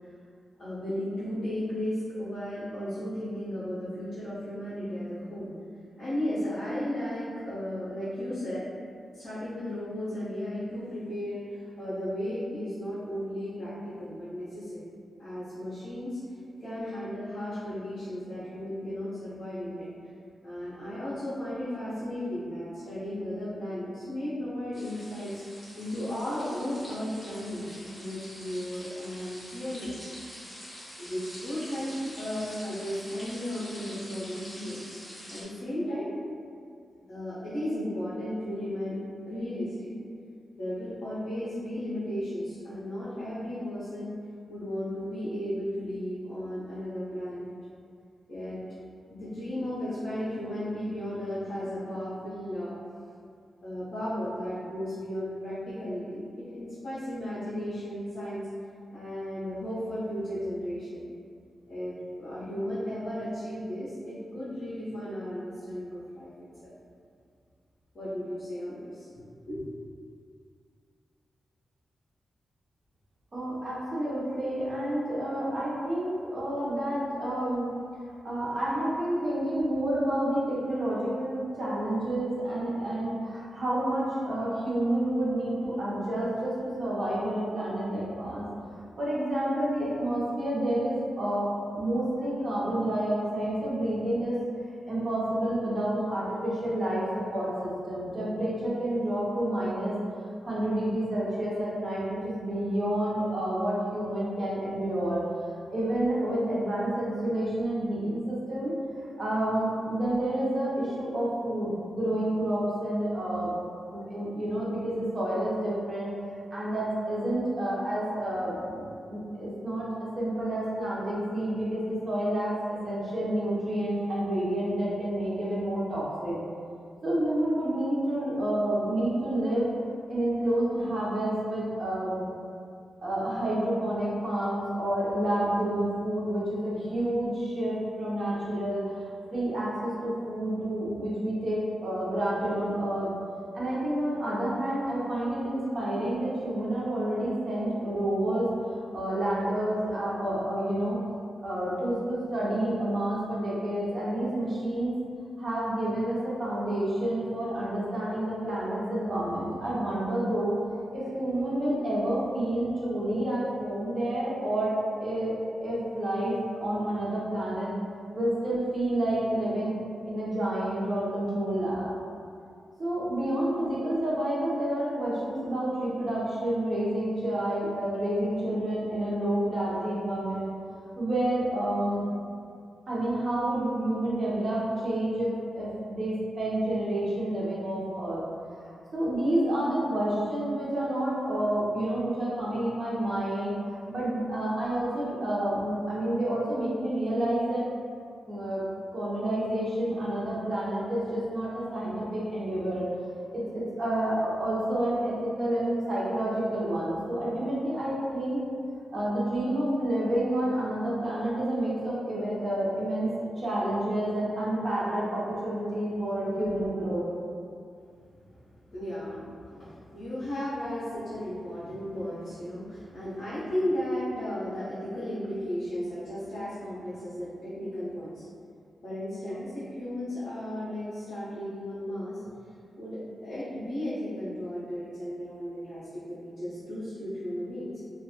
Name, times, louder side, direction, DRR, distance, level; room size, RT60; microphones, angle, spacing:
voice 1, 0.6-5.5 6.0-8.7 9.1-14.8 15.2-16.2 16.6-19.9 20.4-27.6 28.0-29.9 31.0-34.8 35.3-36.2 37.1-39.0 39.3-39.9 40.6-44.1 44.5-47.5 48.3-48.6 49.1-52.7 53.6-56.2 56.5-58.5 58.9-61.0 61.7-61.9 62.2-66.3 66.6-66.7 67.9-69.7 216.1-216.3 218.3-228.3 228.8-232.2 232.8-237.8, equal, 70° left, -14 dB, 0.7 m, -35 dB
sound 1, 24.7-35.4, equal, 20° left, 0.6 m, -46 dB
voice 2, 73.3-77.7 78.2-88.5 89.0-94.4 94.9-100.0 100.4-105.2 105.7-113.5 113.9-116.1 116.5-126.4 127.0-129.7 130.1-132.2 133.0-139.1 139.3-143.1 143.5-151.0 151.4-154.9 155.4-160.6 160.9-164.7 165.0-165.3 165.6-167.7 168.1-169.8 170.0-172.0 172.8-180.4 181.0-182.0 182.9-188.2 188.9-193.6 193.9-197.6 198.3-198.6 198.9-202.8 203.3-208.4 208.9-217.0, right 1 dB, 40° right, -7 dB, 0.6 m, -29 dB
2.2 x 2.0 x 2.7 m, 2.3 s
wide cardioid pair, 130°, 0 cm